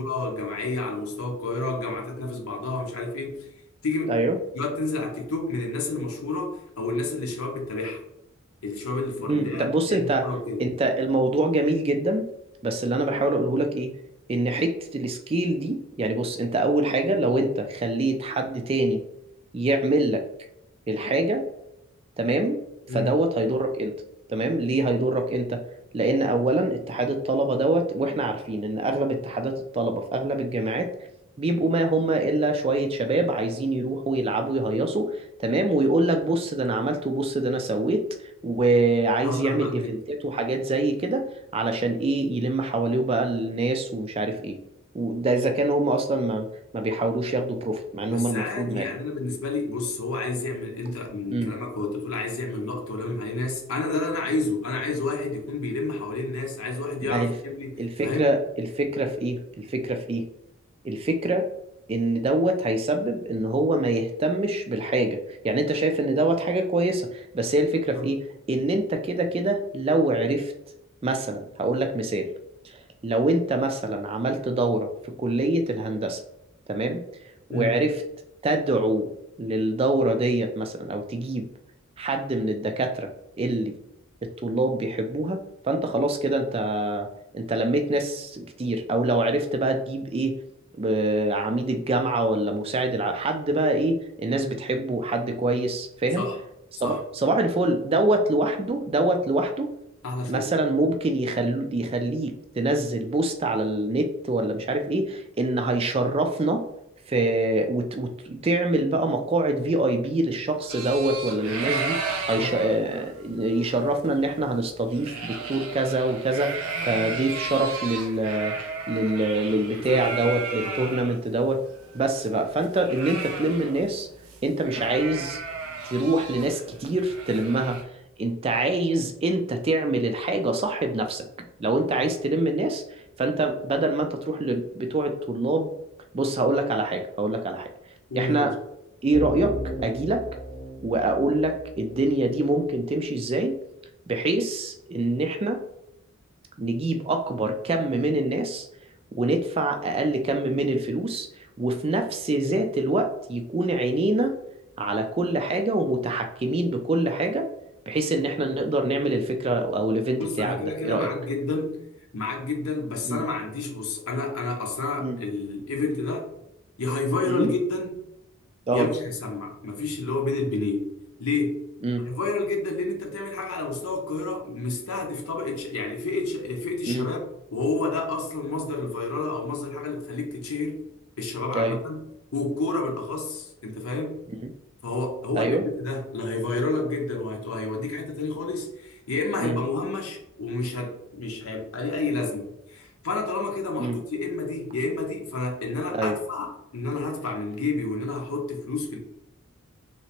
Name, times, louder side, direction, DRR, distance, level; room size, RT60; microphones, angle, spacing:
voice 1, 0.0-3.5 3.8-4.1 4.5-8.0 8.6-10.6 22.9-23.1 39.2-40.0 48.1-58.3 68.0-68.1 77.5-77.8 96.2-96.4 96.8-97.0 100.0-100.5 112.4-112.5 119.5-120.4 120.6-120.7 131.9-132.1 138.1-138.6 160.2-161.8 162.1-166.3 166.8-168.0 168.7-170.9 171.2-171.6 172.1-177.2 177.5-180.8 181.2-182.0 182.3-184.2 184.8-199.0, left 3 dB, 85° left, 1 dB, 0.7 m, -30 dB
voice 2, 4.1-4.4 9.3-10.2 10.6-12.3 12.6-13.9 14.3-19.0 19.5-20.2 20.9-21.4 22.2-22.6 22.9-23.9 24.3-25.6 25.9-30.9 31.4-38.0 38.4-41.2 41.5-44.6 44.9-46.5 46.7-48.9 51.3-51.5 57.0-57.3 57.8-60.3 60.8-61.5 61.9-65.2 65.4-68.2 68.5-70.5 71.0-72.3 72.6-74.9 75.2-76.2 76.7-77.0 77.5-78.0 78.4-79.1 79.4-81.5 82.0-83.1 83.4-83.7 84.4-87.1 87.3-90.3 90.8-96.3 96.8-99.7 100.3-106.6 107.1-118.5 118.9-121.6 121.9-124.1 124.4-125.4 125.8-127.8 128.2-131.3 131.6-132.8 133.2-135.7 136.1-137.7 138.1-138.5 139.0-139.6 139.8-140.2 140.8-143.6 144.1-145.6 146.6-148.7 149.1-154.3 154.8-157.5 157.9-161.1 163.1-163.2 165.0-165.2 167.3-167.5 168.7-168.9 171.8-172.0 176.9-177.1 181.5-181.8 184.4-184.5 185.4-185.6 189.4-189.6 193.8-194.0 195.9-196.1, right 2 dB, 25° right, 6 dB, 0.3 m, -25 dB
sound 1, 110.7-121.2 121.5-121.6 121.8-124.0 124.2-124.4 124.6-127.8, right 4 dB, 80° right, 0.5 m, -34 dB
sound 2, 139.1-142.7, equal, 50° left, 0.7 m, -36 dB
3.2 x 2.9 x 2.9 m, 0.82 s
head